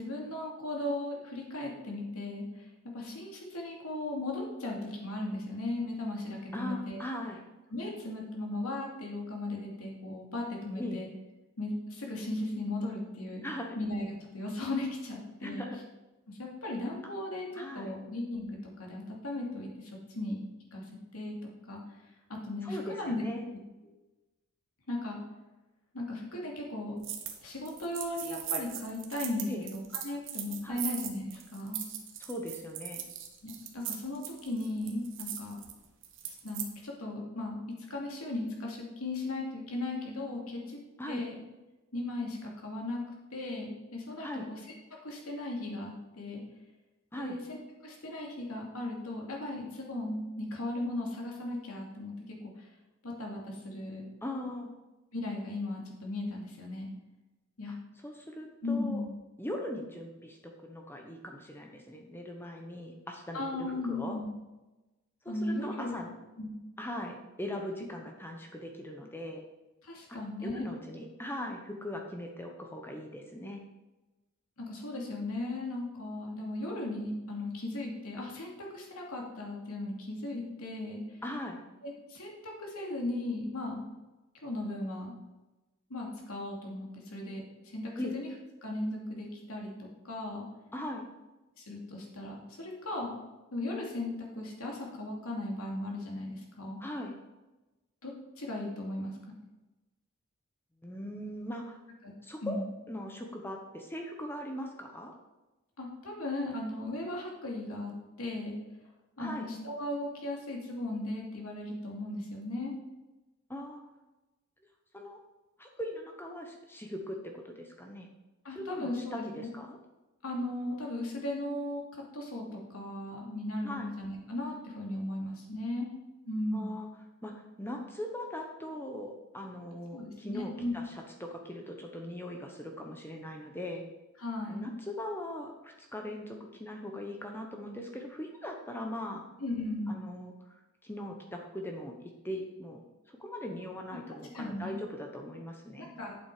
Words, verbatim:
自分の行動を振り返ってみて、やっぱ寝室にこう戻っちゃう時もあるんですよね、目覚ましだけ止めあ、て。はい。目つむったまま、わーって廊下まで出て、こうバッて止めええ。て、めすぐ寝室に戻るっていうはい。未来がちょっと予想できちゃって、やっぱり暖あ、房でちょっはい。とリビングとかで温めといて、そっちに行かせてとか、あとね、そうで服なんですすよね。なんかなんか服で結構仕事用にやっぱり買いたいんですけど、ええ。お金ってもったはい。いないじゃないですか。そうですよね。ね、なんかその時に、なんか、なんちょっと、まあ、いつかで週にいつか出勤しないといけないけど、ケチっはい。てにまいしか買わなくて、で、そうなるはい。とこう洗濯してない日があって、で、はい。洗濯してない日があると、やばい、ズボンに代わるものを探さなきゃと思って結構バタバタするああ。未来が今はちょっと見えたんですよね。いや、そうするうん。と、夜に準備しとくのがいいかもしれないですね。寝る前に明日のあ着る服を。あ、そうすあの、夜ると朝うん、はい、選ぶ時間が短縮できるので、あ、確かに夜のね、うちにはい、服は決めておく方がいいですね。なんかそうですよね。なんか、でも夜にあの気づいて、あ、洗濯してなかったっていうのに気づいて、はい。で、洗濯せずに、まあ、今日の分は、まあ、使おうと思って、それで洗濯ええ。せずにふつか連続で着たりとかはい。するとしたら、それか、でも夜洗濯して朝乾かない場合もあるじゃないですか。はい。どっちがいいと思いますかね？うーん、まあ、なんかそこうん。の職場って制服がありますか？あ、多分あの上は白衣があって、あのはい。下は動きやすいズボンでって言われると思うんですよね。ああ、その白衣の中はし私服ってことですかね？あ、それと多分そうも下ですね。着ですか？あの、多分薄手のカットソーとかになるはい。んじゃないかなって風に思いますね。うん。ああ、ま、夏場だと、あの、そうですね。昨日着うん。たシャツとか着るとちょっと匂いがするかもしれないので、はい。夏場はふつか連続着ない方がいいかなと思うんですけど、冬だったら、まうんうん。あ、あの、昨日着た服でも行っても、そこまで匂わなあ、確いと思うかにね。ら大丈夫だと思いますね。なんか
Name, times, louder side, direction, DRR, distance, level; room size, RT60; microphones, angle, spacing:
voice 1, 0.0-2.7 2.9-7.0 7.7-11.1 11.6-13.4 13.8-15.6 16.3-20.4 20.7-21.3 21.6-21.8 22.3-23.2 24.9-25.2 25.9-27.0 27.4-31.8 33.4-35.6 36.4-37.6 37.9-40.8 41.1-41.4 41.9-43.0 43.3-44.6 45.0-46.4 47.1-52.3 53.0-54.1 55.1-56.9 57.6-57.8 58.6-59.1 63.3-64.3 65.3-66.0 66.4-66.6 69.8-70.6 74.6-81.2 81.8-83.8 84.4-85.1 85.9-88.3 88.6-90.4 91.6-93.1 93.5-96.8 98.0-99.2 102.0-102.1 102.4-102.6 105.8-107.9 108.2-108.6 109.2-112.7 118.4-119.5 120.2-125.9 126.3-126.7 129.9-130.7 134.2-134.7 139.4-140.0 144.3-144.8 145.8-146.2, left 2 dB, 85° left, -1 dB, 2.7 m, -37 dB
voice 2, 6.5-7.5 10.8-11.0 13.4-13.8 15.4-15.8 17.5-18.0 22.6-23.5 29.4-29.7 30.6-30.8 32.2-33.1 41.0-41.2 44.2-44.5 47.1-47.4 54.2-54.7 58.0-59.0 59.4-64.2 65.2-66.1 66.8-69.4 70.1-73.6 81.2-81.6 88.0-88.1 90.7-91.0 96.8-97.1 100.8-101.8 102.2-102.6 102.9-105.1 109.2-109.5 113.5-113.8 114.9-115.2 115.6-118.1 118.5-119.8 123.6-123.9 126.5-126.9 127.2-133.8 134.5-139.3 139.9-140.6 140.8-145.9, left 1 dB, 10° left, 2 dB, 0.9 m, -40 dB
sound 1, 27.0-27.4 27.7-36.7, right 10 dB, 55° right, 1.2 m, -39 dB
8.7 x 7.7 x 5.0 m, 1.1 s
head